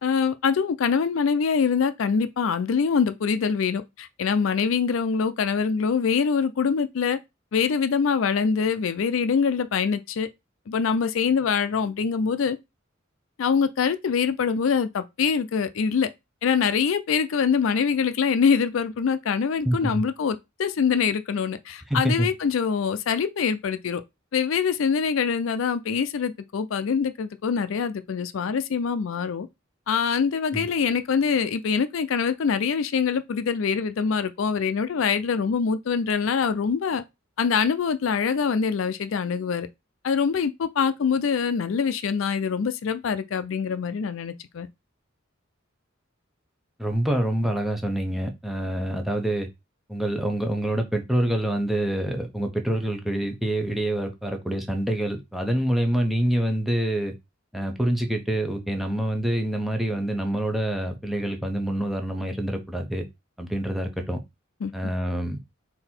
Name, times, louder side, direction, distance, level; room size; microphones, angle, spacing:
voice 1, 0.0-7.2 7.5-10.3 10.7-12.6 13.4-16.1 16.4-24.0 24.3-29.5 29.9-37.0 37.4-39.7 40.0-44.7 64.6-64.7, left 6 dB, 75° left, 0.4 m, -24 dB
voice 2, 19.6-20.0 21.9-22.3 30.5-30.7 46.8-49.5 49.9-57.1 57.5-63.0 63.4-64.2 64.7-65.4, right 1 dB, ahead, 0.7 m, -26 dB
3.9 x 2.8 x 4.3 m
head